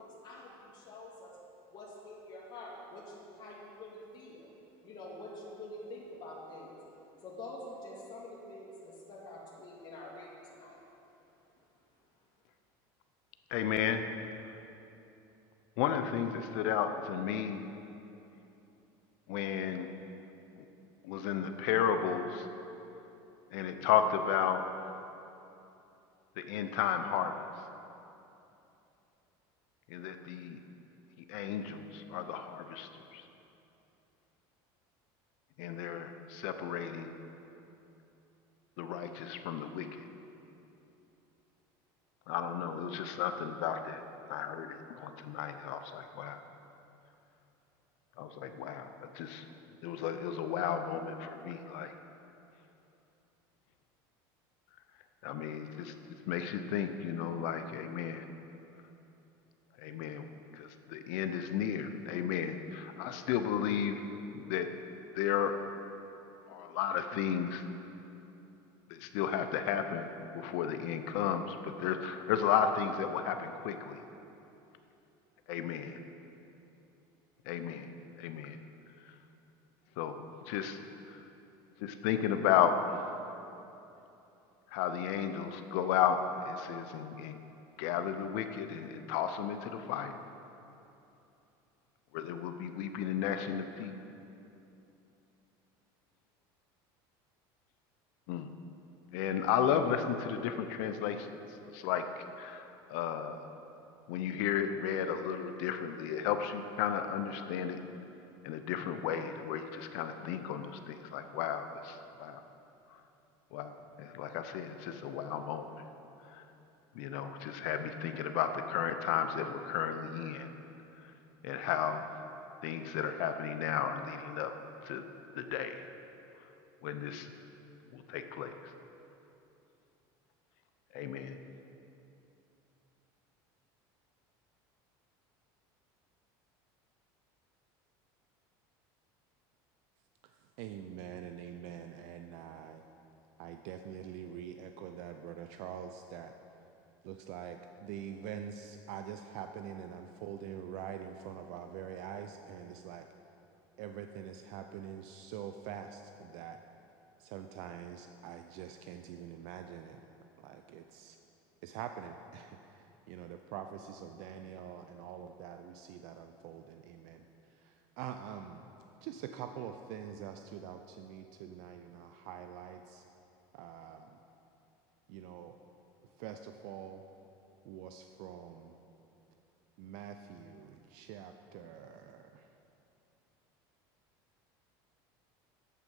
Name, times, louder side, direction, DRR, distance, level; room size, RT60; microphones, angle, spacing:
voice 1, 0.0-1.4 1.7-4.5 4.8-6.7 7.2-10.8, left 2 dB, 35° left, -4 dB, 1.8 m, -47 dB
voice 2, 13.5-14.0 14.4-14.6 15.8-17.6 19.3-19.9 21.0-22.5 23.5-24.6 26.4-27.4 29.9-30.6 31.3-33.2 35.6-37.1 38.8-40.0 42.3-44.0 44.3-46.4 48.2-49.5 49.8-51.9 55.2-58.3 59.8-60.2 60.5-64.0 64.3-64.7 65.1-65.5 66.5-67.6 68.9-74.0 75.5-76.0 77.5-77.9 78.2-78.6 79.0-79.2 80.0-80.8 81.8-83.0 84.7-87.4 87.8-90.2 92.1-93.9 98.3-98.5 99.1-101.3 101.7-102.1 102.4-103.4 104.1-107.8 108.4-112.4 113.5-113.7 114.0-115.6 116.3-116.4 116.9-120.5 121.4-122.0 122.6-124.5 124.8-125.0 125.3-125.9 126.8-127.3 127.9-128.7 130.9-131.4, left 8 dB, 70° left, 9 dB, 0.5 m, -33 dB
voice 3, 140.6-142.9 143.4-146.3 147.0-153.1 153.8-156.6 157.2-160.0 160.4-161.2 161.6-167.2 167.6-168.6 169.0-173.0 173.5-174.1 175.1-175.6 176.2-177.0 177.6-178.8 179.8-182.5, right 9 dB, 70° right, 7 dB, 0.4 m, -45 dB
8.2 x 7.4 x 5.3 m, 2.9 s
supercardioid pair, 105°, 12 cm